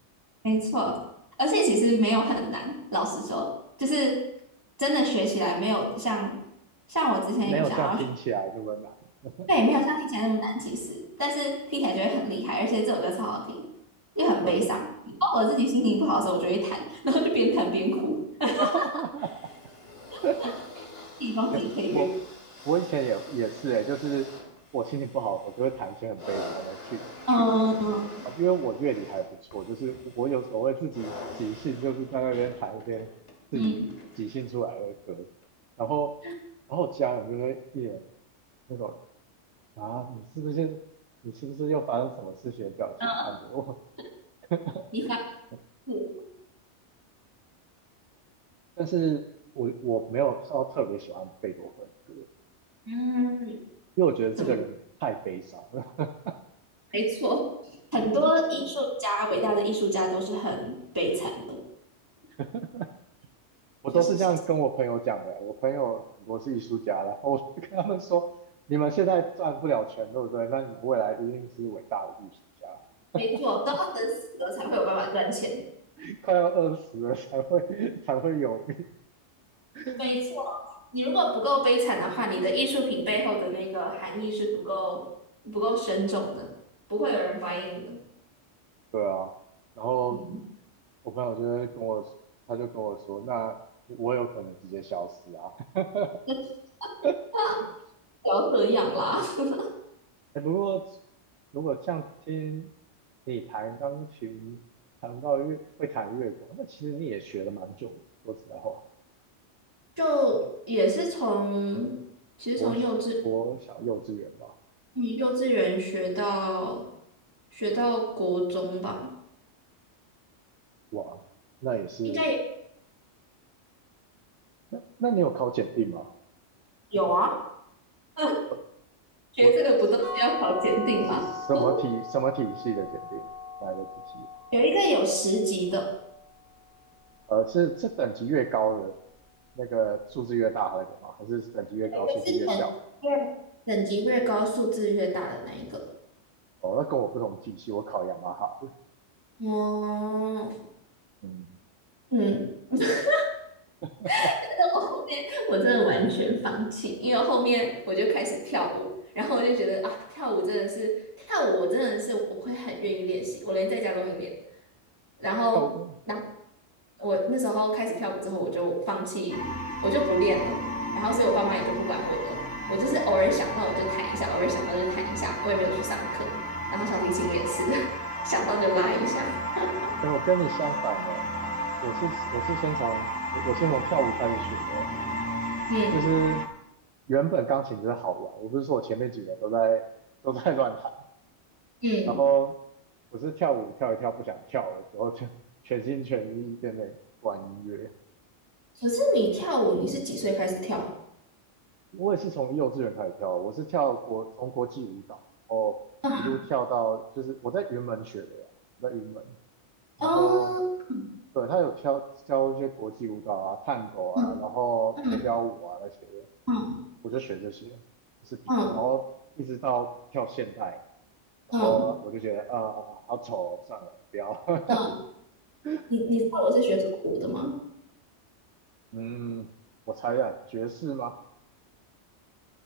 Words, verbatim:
没错，而且其实没有很难，老实说，就是真的学起来没有像像我之前没有这样有想要，听起来这么难。对，没有像听起来那么难，其实，但是听起来就会很厉害，而且这首歌超好听，又很悲伤。偶尔自己心情不好的时候，我就会弹，然后就边弹边哭，自己帮自己配我乐。我以前也也是哎、就是我心情不好，我就会弹一些很悲伤的曲曲子，嗯，因为我乐理还不错，就是我有时候会自己即兴，就是在那边弹一些自己嗯，即兴出来的歌，然后然后家人就会一脸那种啊，你是不是你是不是又发生什么事情的表情看着我？你发，是，但是我我没有说特别喜欢贝多芬的歌，嗯，因为我觉得这个人太悲伤了。没错，很多艺术家，伟大的艺术家都是很悲惨的，我都是这样跟我朋友讲的。我朋友很多是艺术家，然后我就跟他们说：你们现在赚不了钱，对不对？那你们未来一定是伟大的艺术家。没错，都要等死了才会有办法赚钱。快要饿死了才会才会有。没错，你如果不够悲惨的话，你的艺术品背后的那个含义是不够不够深重的，不会有人怀疑你的。对啊，然后嗯，我朋友就会跟我，他就跟我说，那我有可能直接消失啊。不要这样啦。哎，不过如果像听你弹钢琴，弹到乐会弹乐团，那其实你也学了蛮久的，说实在话。就也是从其实从幼稚国小幼稚园吧。嗯幼稚园学到学到国中吧，哇，那也是。应该也那那你有考检定吗？有啊。学这我个不都是要考检定吗？什么体什么体系的检定？哪一个体系？有一个有十级的，呃，是是等级越高的那个数字越大那个吗？还是等级越高数字越小？是等越等级越高，数字越大的那一个。哦，那跟我不同体系，我考雅马哈的。哦，嗯，嗯，但是我后面我真的完全放弃，因为后面我就开始跳舞，然后我就觉得啊，跳舞真的是跳舞，我真的是我会很愿意练习，我连在家都会练。然后，跳那我那时候开始跳舞之后，我就放弃，我就不练了。然后，所以我爸妈也就不管我了。我就是偶尔想到我就弹一下，偶尔想到就弹一下，我也没有去上课。然后小提琴也是，想到就拉一下。哎，我跟你相反的，我是我是先从我先从跳舞开始学的，就嗯是原本钢琴只是好玩，我不是说我前面几年都在都在乱弹，然嗯，后我是跳舞跳一跳不想跳了之后就全心全意变成玩音乐。可是你跳舞，你是几岁开始跳？我也是从幼稚园开始跳，我是跳国从国际舞蹈，哦，一路跳到就是我在云门学的呀，我在云门，然后哦，对他有教教一些国际舞蹈啊、探戈啊，然嗯后国标舞啊那些的，嗯我就学这些，是比较，然嗯后一直到跳现代，然后嗯我就觉得啊、好丑哦，算了，不要。嗯，你你知道我是学什么舞的吗？嗯，我猜啊，爵士吗？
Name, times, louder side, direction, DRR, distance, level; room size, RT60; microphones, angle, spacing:
voice 1, 0.4-1.0 1.4-3.5 3.8-4.2 4.8-6.4 6.9-8.0 9.5-13.7 14.2-18.9 20.1-20.5 21.2-22.1 27.3-28.3 33.5-33.9 36.2-36.3 43.0-43.3 44.9-45.2 45.9-46.1 52.9-53.6 54.4-54.5 56.9-57.4 57.9-61.6 73.1-75.6 80.0-85.0 85.4-86.5 86.9-88.0 90.1-90.4 96.8-96.9 97.3-97.5 98.2-99.7 110.0-111.9 112.4-113.1 115.0-116.8 117.6-119.1 122.1-122.4 126.9-127.4 128.2-128.4 129.3-131.2 131.5-131.8 134.5-135.9 141.9-142.0 142.2-142.6 143.0-143.3 143.7-145.8 149.4-150.5 152.1-152.4 152.7-153.4 154.1-158.9 159.2-164.3 165.2-165.6 166.1-166.2 167.0-169.4 169.8-170.6 170.9-172.4 172.7-176.3 176.7-177.9 178.2-179.9 185.7-186.0 191.8-192.1 198.8-200.9 206.0-206.3 210.0-210.6 210.9-211.1 214.2-214.3 215.0-215.2 216.5-216.8 218.5-218.8 221.5-221.9 224.7-224.9 225.9-227.6, right 1 dB, 15° right, -4 dB, 4.1 m, -26 dB
voice 2, 7.5-9.0 9.2-9.5 14.4-14.7 18.6-19.5 20.2-20.9 21.5-21.6 21.9-22.1 22.7-24.3 24.7-27.1 27.4-27.5 28.2-33.1 33.5-33.8 34.2-35.3 35.8-36.2 36.7-38.0 38.7-39.0 39.8-40.8 41.2-43.8 44.5-44.8 48.8-49.3 49.6-52.3 54.0-54.7 55.0-56.4 58.0-58.1 62.4-62.9 63.8-68.3 68.7-72.3 72.6-72.8 73.1-73.8 76.0-78.9 79.7-80.1 88.9-89.3 89.8-90.2 91.0-92.1 92.5-93.6 93.9-96.2 97.0-97.3 100.3-101.0 101.5-102.7 103.3-104.6 105.0-108.0 108.2-108.8 112.6-112.9 113.2-114.5 120.9-121.2 121.6-122.3 124.7-126.1 128.5-128.6 129.4-129.5 131.5-133.3 133.6-133.9 134.1-134.3 137.3-138.9 139.6-142.8 146.6-148.7 151.2-151.5 153.8-154.3 165.5-165.9 180.0-181.3 181.8-184.9 185.9-186.5 187.1-189.9 190.2-191.0 192.1-192.6 193.1-195.3 195.6-196.9 197.2-197.9 201.9-205.2 205.5-205.8 206.2-208.5 208.8-209.4 210.0-210.5 211.3-216.3 217.0-217.8 218.2-218.4 218.7-219.0 219.4-220.8 221.6-224.8 225.6-225.9 228.9-229.5 229.9-231.2, right 8 dB, 70° right, 7 dB, 1.0 m, -29 dB
sound 1, 19.1-34.6 35.4-35.5, left 2 dB, 75° left, 3.3 m, -44 dB
sound 2, 130.0-135.8, left 4 dB, 45° left, 7.3 m, -38 dB
sound 3, 169.3-186.5, right 1 dB, 5° left, 1.5 m, -32 dB
23.5 x 11.5 x 3.3 m, 0.73 s
omnidirectional pair, 1.2 m